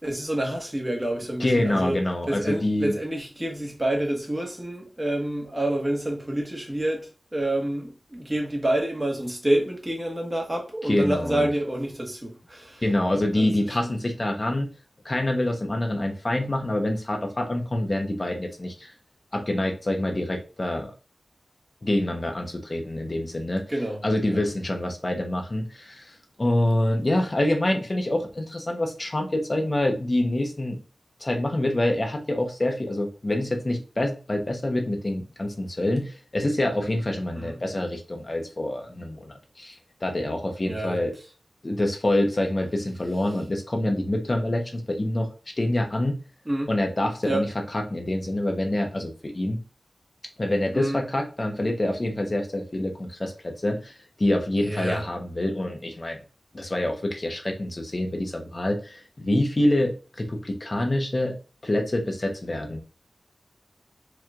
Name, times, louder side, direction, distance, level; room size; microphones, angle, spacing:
voice 1, 0.0-2.0 2.3-12.8 13.3-13.9 23.7-24.0 24.3-24.4 37.3-37.6 40.6-41.0 46.4-46.7 47.2-47.4 50.7-51.0 54.6-55.0, right 1 dB, 25° right, 1.4 m, -28 dB
voice 2, 1.4-2.9 10.9-11.5 12.8-14.7 15.0-18.9 19.3-20.9 21.8-23.6 24.0-30.8 31.2-41.1 41.6-45.3 45.6-46.2 46.7-49.6 50.4-56.2 56.5-61.4 61.6-62.8, left 1 dB, 40° left, 0.9 m, -26 dB
4.6 x 3.2 x 2.5 m
cardioid pair, 50°, 0 cm